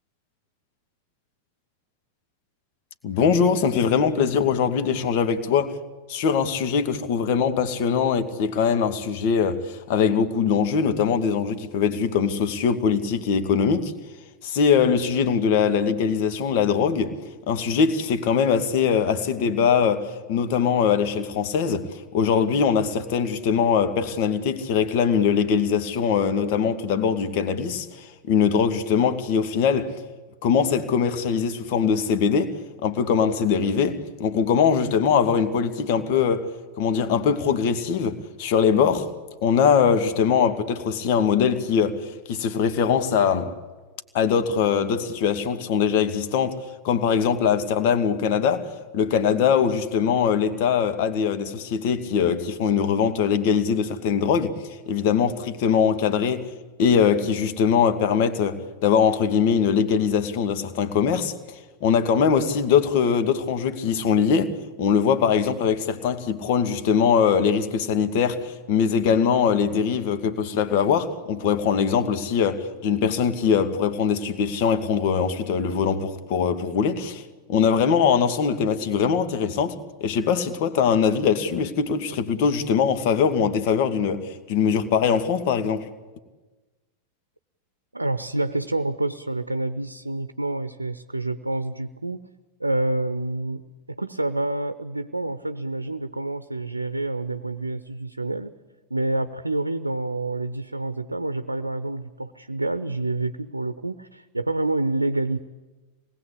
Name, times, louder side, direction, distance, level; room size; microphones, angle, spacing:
voice 1, 3.0-5.8 6.1-13.9 14.4-30.0 30.4-36.5 36.8-39.1 39.4-43.5 44.1-54.5 54.9-56.5 56.8-61.3 61.8-64.5 64.8-77.2 77.5-79.8 80.0-85.9, left 7 dB, 50° left, 2.0 m, -22 dB
voice 2, 87.9-92.3 92.6-93.6 93.9-98.5 98.9-105.4, right 2 dB, 85° right, 0.7 m, -28 dB
26.5 x 19.5 x 8.5 m
figure-of-eight pair, 90°, 0 cm